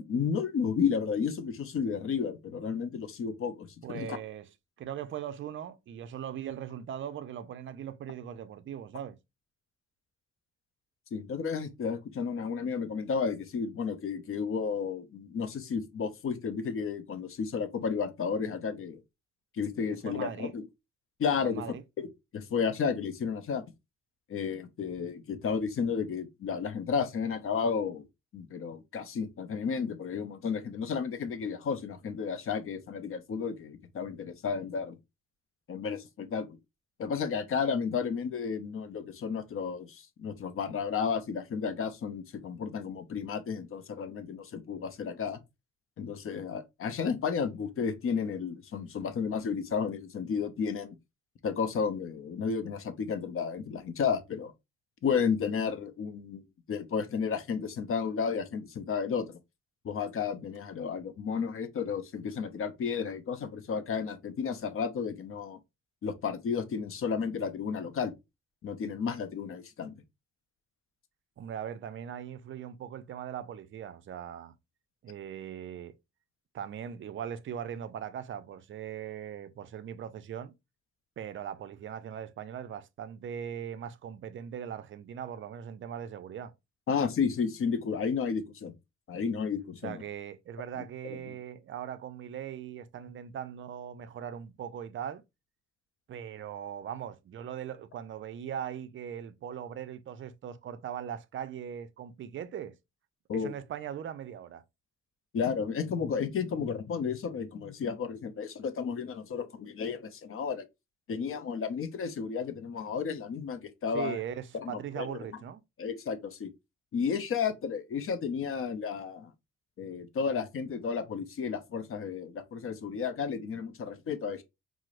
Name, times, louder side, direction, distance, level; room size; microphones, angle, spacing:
voice 1, 0.0-4.2 11.1-19.0 19.5-20.7 21.2-21.6 22.0-22.1 22.3-23.6 24.3-28.1 28.3-35.0 35.7-36.5 37.0-45.4 46.0-50.9 51.4-54.5 55.0-56.4 56.7-59.4 59.8-65.6 66.0-68.1 68.6-69.9 86.9-88.7 89.1-90.0 91.3-91.4 103.3-103.5 105.3-110.7 111.1-114.2 114.6-115.2 115.8-116.5 116.9-119.3 119.8-124.4, left 6 dB, 45° left, 0.6 m, -32 dB
voice 2, 3.8-4.5 4.8-9.2 19.9-20.5 21.4-21.8 71.4-74.5 75.0-76.0 76.5-80.5 81.2-86.5 89.8-95.2 96.1-102.7 103.3-104.6 113.9-115.6, right 9 dB, 40° right, 0.4 m, -40 dB
4.4 x 2.0 x 2.4 m
cardioid pair, 90°, 30 cm